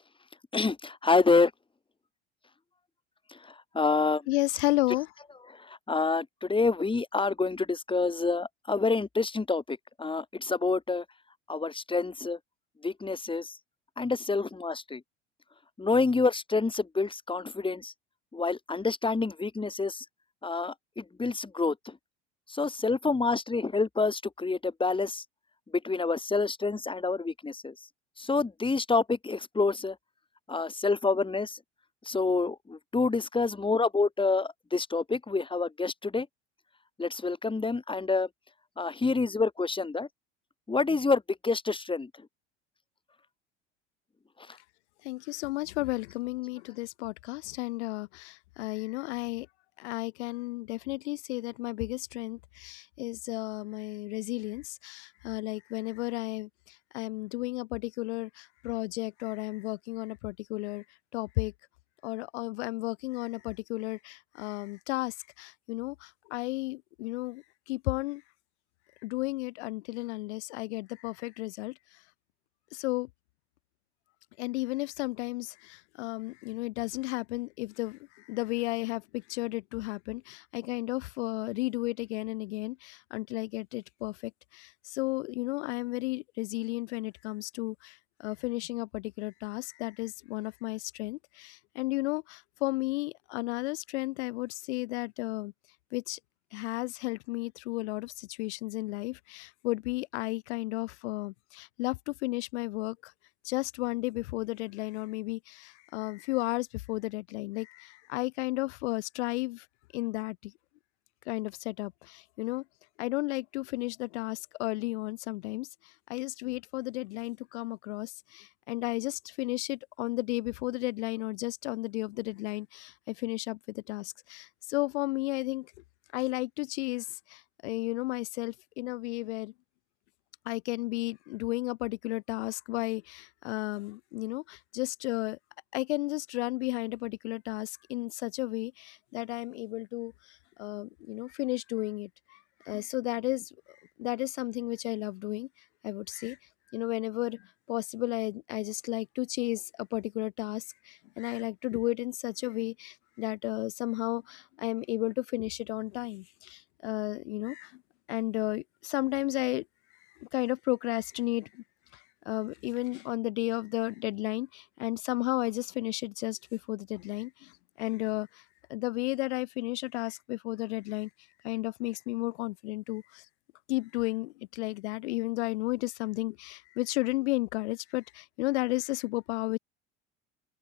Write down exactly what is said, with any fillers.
Hi there. Uh, Yes, t- hello. uh, Today we are going to discuss uh, a very interesting topic. Uh, it's about uh, our strengths, weaknesses, and self mastery. Knowing your strengths builds confidence, while understanding weaknesses uh, it builds growth. So self mastery helps us to create a balance between our self strengths and our weaknesses. So this topic explores uh, uh, self awareness. So to discuss more about uh, this topic, we have a guest today. Let's welcome them. And uh, uh, here is your question: that what is your biggest strength? Thank you so much for welcoming me to this podcast. And uh, uh, you know, I I can definitely say that my biggest strength is uh, my resilience. Uh, like whenever I am doing a particular project, or I am working on a particular topic, or, or I'm working on a particular um, task, you know, I you know keep on doing it until and unless I get the perfect result. So, and even if sometimes um, you know it doesn't happen if the the way I have pictured it to happen, I kind of uh, redo it again and again until I get it perfect. So you know I am very resilient when it comes to uh, finishing a particular task. That is one of my strength. And you know for me, another strength I would say that uh, which has helped me through a lot of situations in life would be I kind of uh, love to finish my work just one day before the deadline, or maybe a few hours before the deadline. Like I kind of uh, strive in that kind of setup. you know I don't like to finish the task early on. Sometimes I just wait for the deadline to come across, and I just finish it on the day before the deadline, or just on the day of the deadline I finish up with the tasks. So for me, I think I like to chase uh, you know myself in a way where I can be doing a particular task by, um, you know, just uh, I can just run behind a particular task in such a way that I am able to, uh, you know, finish doing it. Uh, so that is that is something which I love doing, I would say. You know, whenever possible, I I just like to chase a particular task, and I like to do it in such a way that uh, somehow I am able to finish it on time. Uh, you know, and uh, sometimes I kind of procrastinate uh, even on the day of the deadline, and somehow I just finish it just before the deadline. And uh, the way that I finish a task before the deadline kind of makes me more confident to keep doing it like that, even though I know it is something which shouldn't be encouraged. But you know that is the superpower which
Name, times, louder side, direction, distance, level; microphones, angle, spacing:
voice 1, 0.5-1.5 3.7-4.2 5.7-11.0 11.5-12.4 12.8-13.5 14.0-15.0 15.8-17.9 18.3-20.0 20.4-22.0 22.5-25.2 25.8-27.7 28.2-29.9 30.5-31.6 32.1-36.3 37.0-38.3 38.8-40.1 40.7-42.1, left 4 dB, 15° left, 2.5 m, -27 dB
voice 2, 4.3-5.1 45.0-49.5 49.8-60.8 61.1-61.5 62.0-68.2 69.0-71.7 72.7-73.1 74.4-95.5 95.9-96.2 96.5-103.1 103.4-109.7 109.9-110.5 111.3-112.6 113.0-125.7 126.1-129.5 130.5-135.4 135.7-145.5 145.8-146.4 146.7-157.7 158.1-159.6 160.2-161.6 161.9-167.5 167.8-168.4 168.7-171.1 171.4-173.3 173.7-179.6, left 21 dB, 80° left, 1.8 m, -33 dB
hypercardioid pair, 90°, 34 cm